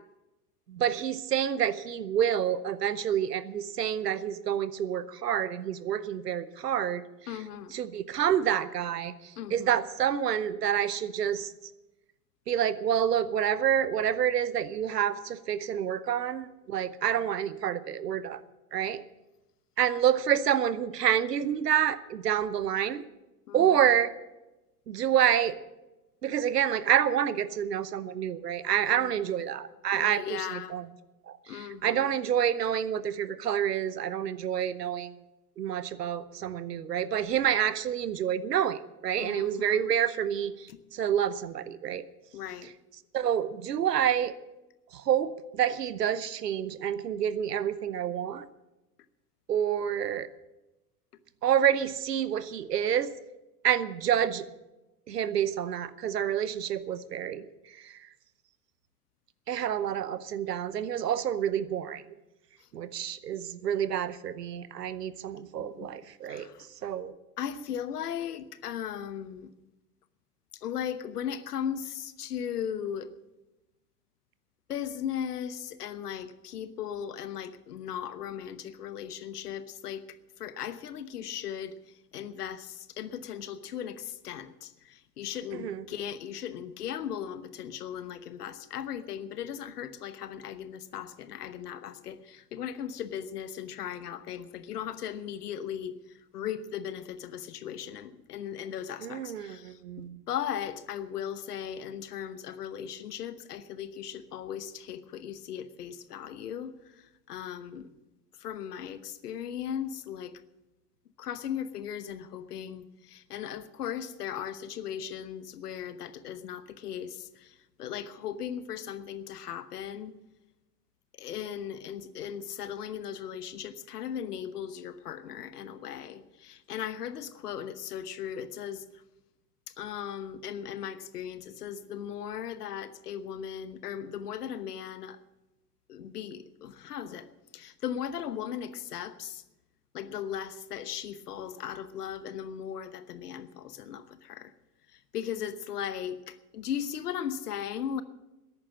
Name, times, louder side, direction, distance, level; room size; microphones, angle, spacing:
voice 1, 0.7-7.0 7.7-11.5 12.5-18.4 18.7-19.0 19.8-23.0 23.5-24.1 24.9-25.6 26.2-30.9 31.3-35.2 35.6-42.1 43.1-44.3 44.9-48.4 49.5-50.3 51.4-53.1 53.6-54.5 55.1-58.1 59.5-62.0 62.7-66.5 66.8-67.1 85.5-85.9 99.0-100.2, right 9 dB, 80° right, 0.9 m, -28 dB
voice 2, 7.3-7.7 9.4-9.7 23.5-23.7 28.9-29.1 29.9-30.8 31.5-32.1 39.2-39.9 40.7-40.8 42.3-42.7 65.5-65.9 66.2-66.7 67.4-69.5 70.5-73.1 74.7-99.8 100.1-107.9 108.4-110.4 111.2-120.1 121.2-128.8 129.8-135.2 135.9-139.4 139.9-144.5 144.9-148.0, left 9 dB, 70° left, 1.1 m, -37 dB
13.5 x 11.0 x 7.4 m
figure-of-eight pair, 85°, 48 cm